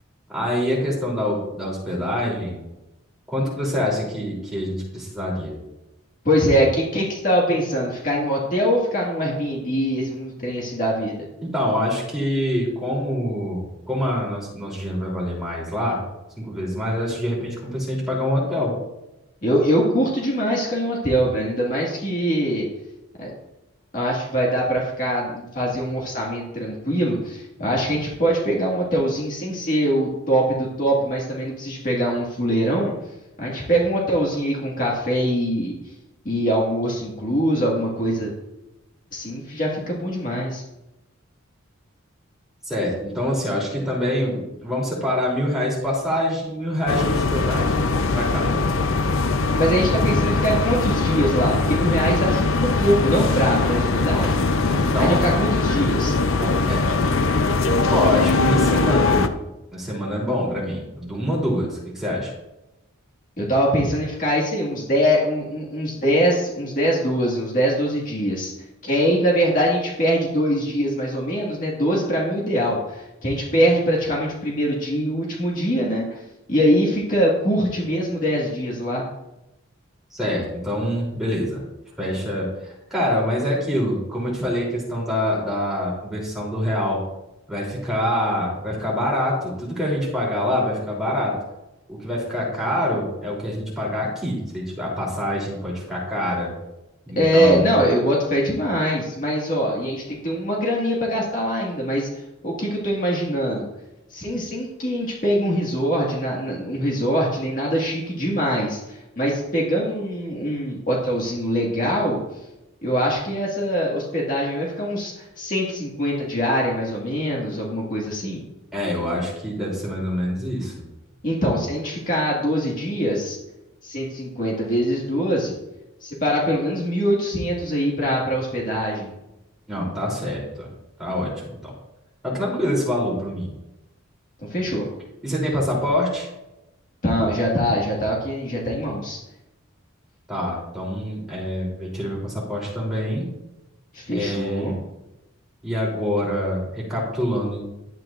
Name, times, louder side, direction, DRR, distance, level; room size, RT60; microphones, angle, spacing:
voice 1, 0.3-2.6 3.3-5.6 11.4-16.0 16.4-18.7 42.7-47.7 48.1-48.6 54.7-55.3 56.3-57.0 57.9-59.3 59.7-62.3 80.1-81.6 82.0-82.5 82.9-87.0 87.5-91.3 91.9-96.5 97.1-97.7 118.7-120.9 129.7-130.7 131.0-131.7 132.2-133.5 135.2-136.3 140.3-143.3 144.1-144.8 145.6-147.6, left 1 dB, ahead, -6 dB, 3.3 m, -25 dB
voice 2, 6.2-11.3 19.4-22.6 23.2-23.3 23.9-32.9 33.4-35.8 36.2-38.3 39.1-40.6 49.6-54.4 55.0-56.1 63.4-68.5 68.8-76.2 76.5-79.1 97.2-102.1 102.4-103.6 104.1-112.2 112.8-118.4 121.2-123.4 123.8-125.6 126.0-129.1 134.5-134.9 137.0-139.2 143.9-144.8, equal, 40° left, -4 dB, 1.9 m, -23 dB
sound 1, 46.9-59.3, left 3 dB, 75° left, 0.6 m, -21 dB
11.5 x 9.1 x 2.6 m, 0.94 s
head